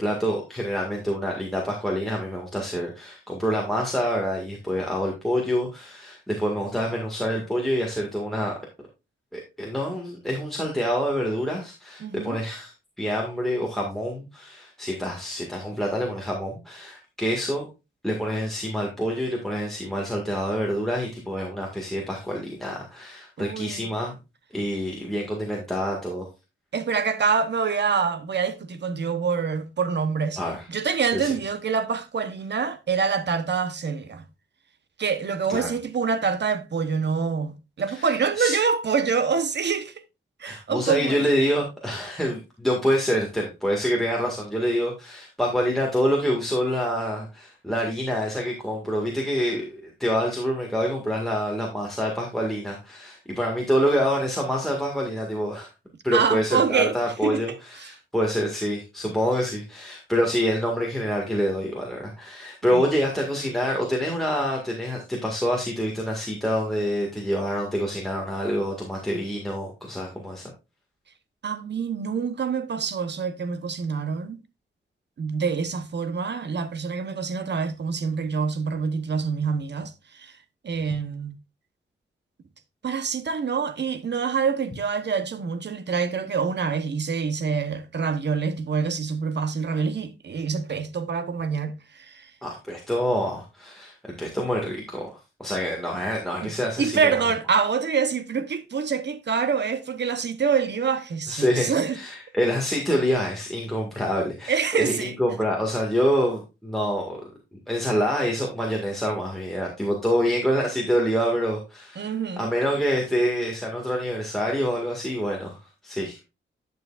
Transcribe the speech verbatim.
plato, generalmente una linda pascualina, a mí me gusta hacer, compro la masa, ¿verdad? Y después hago el pollo, después me gusta desmenuzar el pollo y hacer toda una... eh, eh, no, es un salteado de verduras, le Ujú. pones fiambre o jamón, si estás, si estás con plata le pones jamón, queso, le pones encima el pollo y le pones encima el salteado de verduras y tipo es una especie de pascualina Uy. riquísima y bien condimentada todo. Espera que acá me voy a, voy a discutir contigo por, por nombres. A ver, Yo tenía decime. entendido que la pascualina era la tarta de acelga. Que lo que vos decís es Claro. tipo una tarta de pollo, ¿no? La pascualina no lleva pollo, ¿o sí? ¿O Vos sabés que cómo yo le es? digo, no puede ser, te- puede ser que tengas razón, yo le digo, Pascualina, todo lo que uso la, la harina esa que compro, viste que te vas al supermercado y compras la, la masa de Pascualina, y para mí todo lo que hago en esa masa de Pascualina, tipo, pero puede Ah, ser ok. tarta de pollo, puede ser, sí, supongo que sí, pero sí, el nombre en general que le doy igual, ¿verdad? Pero vos llegaste a cocinar, o tenés una, tenés, te pasó así, tuviste una cita donde te llevaron, te cocinaron algo, tomaste vino, cosas como esa. A mí nunca me pasó eso de que me cocinaron de esa forma. La persona que me cocina otra vez, como siempre, yo, súper repetitiva, son mis amigas. Eh, Parasitas no, y no es algo que yo haya hecho mucho, literal, creo que una vez hice, hice ravioles, tipo algo así súper fácil, ravioles y, y hice pesto para acompañar. Ah, pesto, el pesto es muy rico. O sea que no es, no es que se hace Y así perdón, nomás. a vos te voy a decir, pero qué pucha, qué caro es, porque el aceite de oliva, Sí, Jesús. el aceite de oliva es incomparable. Es Sí. incomparable. O sea, yo no. Ensalada y eso, mayonesa más bien. Tipo, todo bien con el aceite de oliva, pero a Ujú. menos que este sea nuestro aniversario o algo así, bueno, sí.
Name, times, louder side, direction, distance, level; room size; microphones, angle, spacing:
voice 1, 0.0-8.5 9.3-12.7 13.0-17.7 18.0-24.2 24.5-26.3 30.4-30.7 31.1-31.3 35.5-35.7 37.9-38.1 38.4-38.6 40.4-55.7 56.0-70.5 92.4-97.1 101.3-107.2 107.7-116.2, equal, ahead, 1.9 m, -26 dB
voice 2, 12.0-12.4 23.4-23.9 26.7-30.4 30.7-34.2 35.0-39.9 40.4-41.2 56.1-56.9 57.2-57.9 62.6-62.8 71.4-74.4 75.2-80.4 80.6-81.4 82.8-92.3 96.4-96.5 96.8-102.0 104.5-105.2 112.0-112.5, right 6 dB, 55° right, 1.0 m, -26 dB
11.0 x 6.7 x 2.5 m
wide cardioid pair, 130°, 21 cm